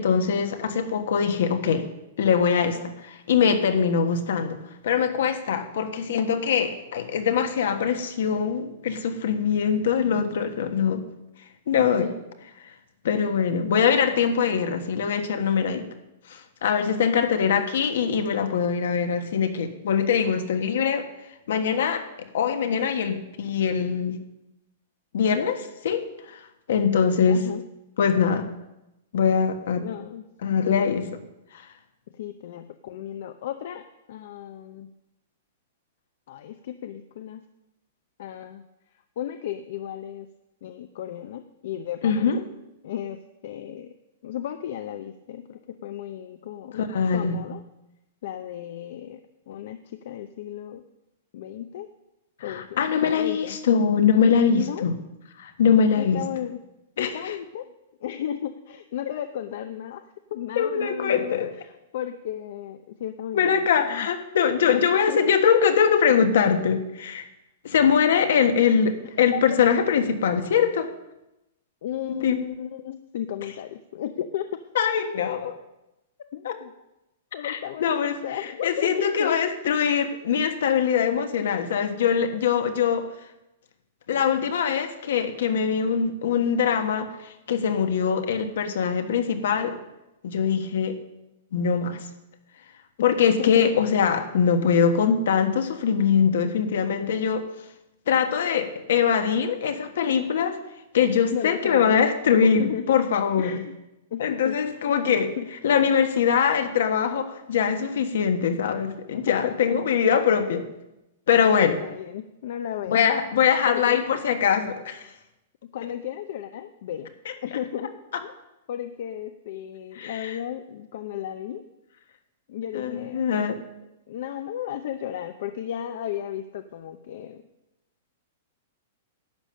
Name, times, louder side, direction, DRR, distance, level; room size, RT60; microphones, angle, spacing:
voice 1, 0.0-1.9 2.2-11.0 11.7-12.1 13.0-15.9 16.3-21.1 21.5-24.2 25.1-26.4 26.7-27.5 28.0-28.5 29.1-29.9 30.4-31.2 31.5-31.6 42.0-42.4 46.7-47.4 52.5-54.9 55.4-56.2 57.0-57.3 60.6-61.5 63.3-67.2 67.6-70.9 72.1-72.4 74.7-75.5 76.4-76.6 77.4-78.2 78.6-83.1 84.1-89.8 90.2-91.0 91.5-92.1 93.0-97.4 98.1-100.6 100.9-103.6 104.2-105.3 105.6-110.6 111.3-111.8 112.9-115.1 120.0-120.4 122.7-123.6, left 7 dB, 70° left, 7 dB, 1.4 m, -22 dB
voice 2, 17.0-17.7 27.3-27.6 29.8-30.2 32.1-34.9 36.3-37.4 38.2-38.6 39.2-40.3 40.6-42.3 42.8-43.9 44.2-47.6 48.2-50.8 51.3-51.9 52.4-53.6 54.5-54.9 56.0-56.6 57.0-57.7 58.0-64.1 64.7-65.2 69.0-69.6 71.8-74.6 76.3-76.7 77.3-79.4 81.4-81.5 93.4-93.7 101.3-102.1 102.4-103.0 103.4-103.7 104.1-104.9 105.4-105.5 109.2-109.8 111.6-113.1 113.7-114.0 115.7-117.1 117.4-117.9 118.2-118.3 118.7-121.6 122.5-123.2 124.1-127.4, left 10 dB, 55° left, 9 dB, 0.6 m, -34 dB
11.5 x 8.6 x 6.5 m, 0.92 s
hypercardioid pair, 170°, 0 cm